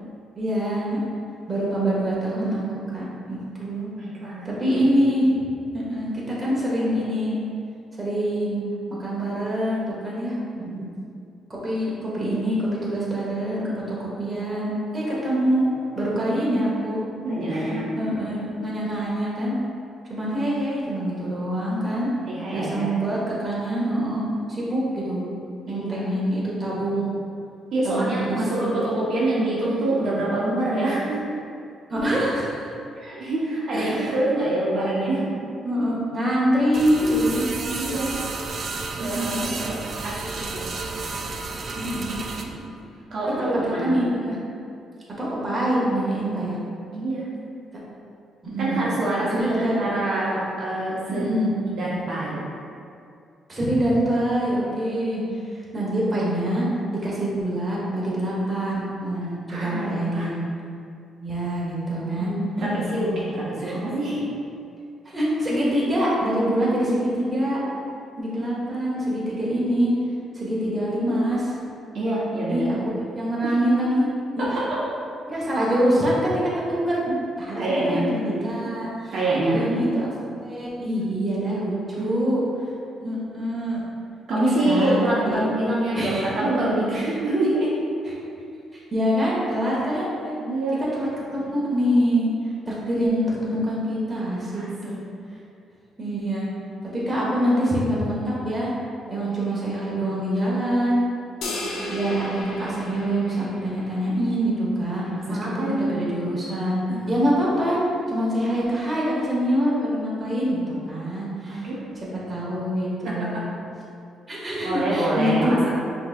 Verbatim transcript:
Iya, baru mabar dua tahun aku Kak, gitu. Baiklah. Tapi ini heeh, kita kan sering ini, sering makan bareng tuh kan ya. Mm-mm. Kopi kopi ini, kopi tugas bareng ke fotokopian. Eh ketemu. Baru kali ini aku Nanya-nanya. heeh, nanya-nanya kan. Cuman hei hei cuman gitu doang kan. Hai hai Gak aja. sambet kakaknya heeh, sibuk gitu. Nentengin itu tabung Iya, tabung soalnya aku masuk ke isi. fotokopian yang dihitung tuh udah berapa lembar ya. Ada yang betul nggak ya lembarannya? Heeh, ngantri gitu. Ya, asik sih. mm-mm. Kalau Eh kalau kalau kita gimana? nih ya, apa ngapain nanyain Kak ya? Iya, kan Mm-mm. harus selaras Kan nih ada antara eh, mm-mm. seni dan pai. Seri dan pai, oke. Nanti painya dikasih bulat bagi delapan. Nah, coba Ah, bayangin. baiklah. Ya, gitu kan. Travisi, eh travisi apa sih? Segitiga dari bulat jadi segitiga di delapan segitiga ini segitiga limas. Iya, iya Ih, benar. aku yang nerangin lagi. Ya salah jurusan kan kita ketukar. Nah, Kayaknya, katanya pendidikan. kayaknya. Yang itu aspek. Ih, iya dah lucu. Heeh. Kami Ini sih Kak, bukan bukan jadi bilangnya biasa, tapi baru nikah. ya kan, telat kan? Iya, Kita telat ketemu nih. Takdir yang mempertemukan kita asik. asik. Iya. Tapi Kak, aku nanti simpan kontak ya. Jangan cuma saya hari doang di jalan. Biar ada kakak senior yang bisa aku tanya-tanyain gitu Kak. Masalah apa Meskipun kita ini? beda jurusan. Ya nggak apa-apa. Cuma saya hai ke hai kakak senior lagi ngapain gitu kan. Aduh, Siapa tahu gitu. boleh boleh, Gitu. masa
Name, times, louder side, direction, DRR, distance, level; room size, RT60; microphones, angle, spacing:
voice 1, 0.3-1.0 1.5-2.6 2.9-3.9 4.4-5.3 5.7-7.3 8.0-8.6 9.0-10.3 11.6-15.7 15.9-17.0 17.5-17.6 18.0-19.6 20.1-22.1 22.5-24.2 24.5-25.3 25.7-27.1 27.8-28.7 31.9-32.6 33.7-34.1 35.6-37.4 39.0-39.5 41.8-42.2 43.2-44.4 45.2-46.6 48.4-48.8 49.3-49.7 51.1-51.5 53.5-55.2 55.7-56.6 57.0-60.4 61.2-63.0 63.6-63.7 65.0-67.6 68.2-69.9 70.3-71.5 72.5-72.7 73.1-74.1 74.5-74.6 75.3-76.4 76.7-79.1 79.5-80.1 80.4-82.4 83.0-83.8 84.4-85.0 85.2-85.4 85.9-86.2 86.9-87.1 88.7-90.3 90.9-91.1 91.3-92.3 92.7-94.9 96.0-96.4 97.1-98.7 99.1-101.0 101.9-107.8 108.1-111.7 112.3-113.4 114.3-115.5, equal, 25° right, -7 dB, 1.3 m, -25 dB
voice 2, 3.9-4.5 10.5-10.9 16.2-16.7 17.2-17.8 22.3-22.9 25.7-26.2 27.7-31.2 33.0-35.3 37.7-38.2 39.0-40.6 42.4-42.7 43.1-44.0 46.9-47.3 48.6-51.3 51.6-52.4 59.5-60.3 62.2-64.2 71.9-72.7 73.4-73.6 74.4-74.8 77.5-78.1 79.1-79.7 81.8-82.1 84.3-87.7 90.4-90.9 94.5-95.0 99.0-99.3 101.5-102.0 104.9-105.9 106.9-107.2 111.5-111.8 113.0-113.4 114.6-115.7, right 1 dB, 65° right, -8 dB, 1.1 m, -26 dB
sound 1, 36.7-42.4, right 3 dB, 50° right, 0.4 m, -31 dB
sound 2, 101.4-104.0, left 2 dB, 85° left, 0.6 m, -34 dB
5.5 x 3.2 x 2.5 m, 2.5 s
cardioid pair, 90°, 0 cm